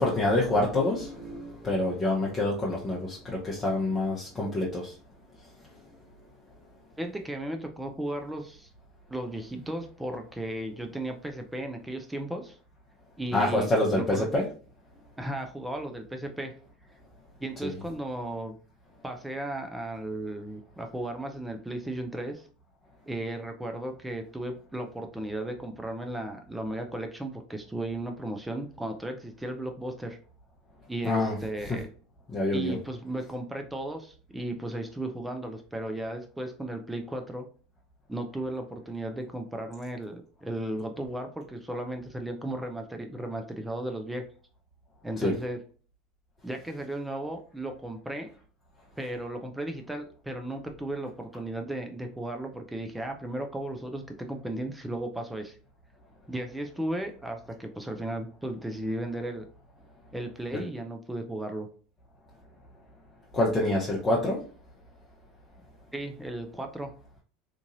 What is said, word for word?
oportunidad de jugar todos, pero yo me quedo con los nuevos. Creo que están más completos. Fíjate que a mí me tocó jugar los, los viejitos porque yo tenía P S P en aquellos tiempos Ah, ¿jugaste a y los del recuerdo, P S P? ajá, jugaba los del P S P. Y entonces Sí. cuando pasé a, al- a jugar más en el PlayStation tres, eh, recuerdo que tuve la oportunidad de comprarme la, la Omega Collection porque estuve en una promoción cuando todavía existía el Blockbuster. Y Ah, este, ya y llovió. pues me compré todos y pues ahí estuve jugándolos, pero ya después con el Play cuatro no tuve la oportunidad de comprarme el, el God of War porque solamente salían como remateri- remasterizados de los viejos. Sí. Entonces, ya que salió el nuevo, lo compré, pero lo compré digital, pero nunca tuve la oportunidad de, de jugarlo porque dije, ah, primero acabo los otros que tengo pendientes y luego paso a ese. Y así estuve hasta que pues al final pues decidí vender el, el Play y ya no pude jugarlo. ¿Cuál tenías? ¿El cuatro? Sí, el cuatro.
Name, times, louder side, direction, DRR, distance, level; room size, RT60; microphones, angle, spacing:
voice 1, 0.0-4.9 13.3-14.5 17.6-17.7 31.0-31.8 32.3-32.8 45.2-45.3 60.5-60.6 63.3-64.4, left 1 dB, 25° left, -4 dB, 0.8 m, -27 dB
voice 2, 7.0-8.7 9.1-12.6 13.2-14.3 15.2-16.5 17.4-18.5 19.0-22.4 23.1-30.2 30.9-31.9 32.5-37.5 38.1-44.2 45.0-45.6 46.4-48.3 49.0-55.6 56.3-59.5 60.1-61.7 65.9-66.9, right 1 dB, 10° right, 4 dB, 0.5 m, -35 dB
3.0 x 2.5 x 2.6 m, 0.42 s
hypercardioid pair, 80°, 0 cm